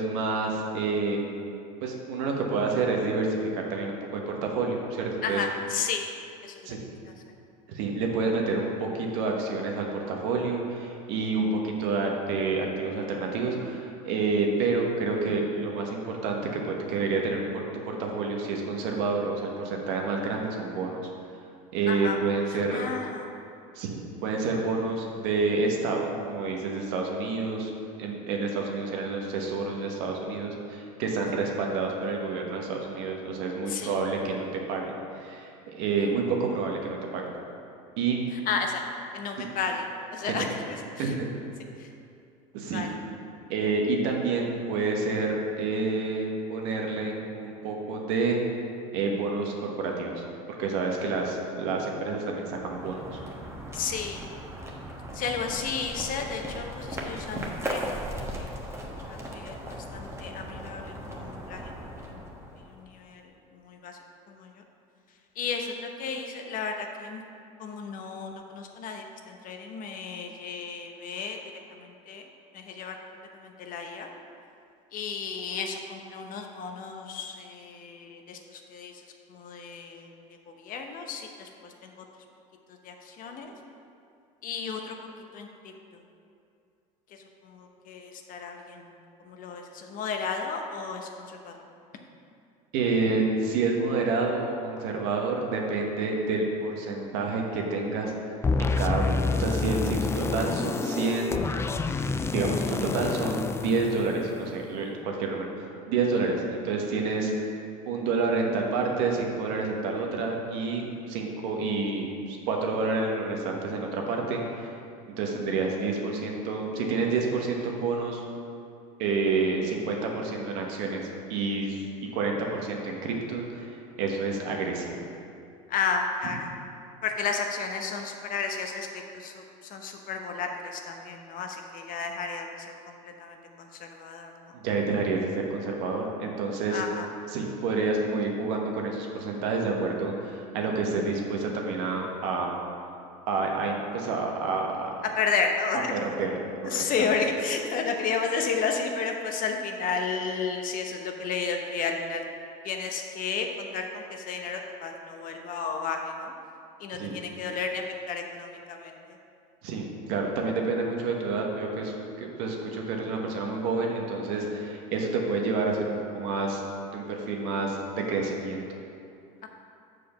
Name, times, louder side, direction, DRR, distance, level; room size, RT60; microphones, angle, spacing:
voice 1, 0.0-1.3 1.8-5.4 6.6-6.8 7.7-21.0 21.7-22.8 23.7-27.7 28.0-37.3 38.0-38.3 39.4-39.5 40.3-40.4 41.0-41.3 42.5-42.8 43.5-48.4 48.9-50.2 50.6-53.2 92.7-98.1 98.6-101.5 102.3-105.5 105.9-107.5 107.9-114.7 115.2-118.2 119.0-121.8 122.1-125.0 134.5-136.8 137.3-142.5 143.3-144.9 145.9-146.3 146.7-147.1 157.0-157.1 159.6-166.6 166.9-168.8, right 3 dB, 70° right, 1 dB, 1.2 m, -29 dB
voice 2, 5.2-6.0 6.4-6.7 21.9-22.2 22.5-23.3 33.7-34.0 36.0-36.1 38.3-38.8 39.1-41.1 41.8-41.9 42.7-43.0 53.7-54.3 55.1-57.8 58.1-58.5 59.1-61.8 62.1-64.0 64.3-64.6 65.3-67.2 67.6-71.4 71.7-72.3 72.5-73.0 73.3-74.1 74.9-80.1 80.5-82.1 82.7-83.5 84.4-85.0 85.3-86.0 87.1-88.9 89.2-91.6 106.2-106.3 115.3-115.6 125.7-126.5 127.0-134.3 136.7-137.1 145.0-145.9 146.6-152.2 152.6-156.3 156.8-159.2 169.4-169.5, left 5 dB, 50° left, 4 dB, 0.9 m, -33 dB
sound 1, 52.2-63.0, equal, 15° right, 1.2 m, -38 dB
sound 2, 98.4-104.6, left 4 dB, 15° left, 0.3 m, -28 dB
6.6 x 4.9 x 5.7 m, 2.5 s
hypercardioid pair, 85°, 18 cm